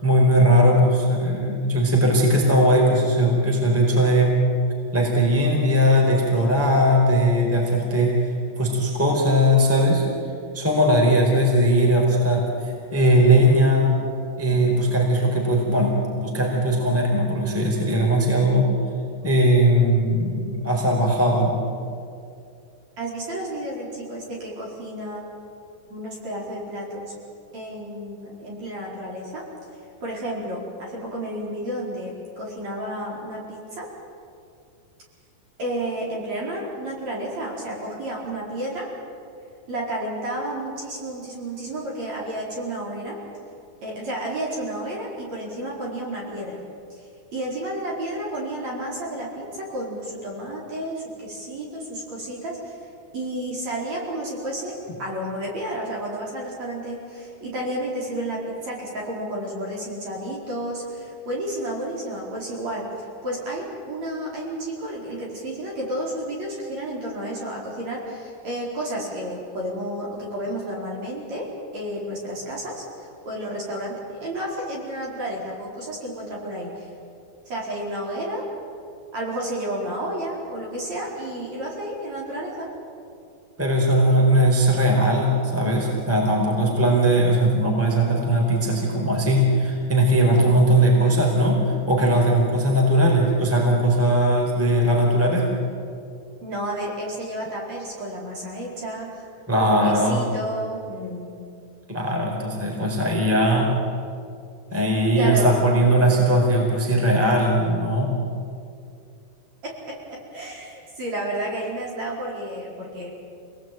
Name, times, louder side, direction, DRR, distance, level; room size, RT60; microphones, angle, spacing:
voice 1, 0.0-4.4 4.9-8.2 8.6-10.1 10.5-14.0 14.4-18.7 19.2-21.6 83.6-95.6 99.5-100.2 101.9-103.7 104.7-108.1, equal, 5° right, -1 dB, 4.1 m, -19 dB
voice 2, 23.0-25.3 25.9-27.1 27.5-29.4 30.0-33.9 35.6-38.9 39.7-43.2 43.8-46.6 47.3-52.8 53.1-76.9 77.5-78.5 79.1-82.7 96.4-99.3 99.6-101.3 104.7-104.8 105.2-105.5 109.6-113.1, right 1 dB, 40° right, -3 dB, 5.7 m, -31 dB
27.0 x 19.5 x 9.3 m, 2.4 s
omnidirectional pair, 5.0 m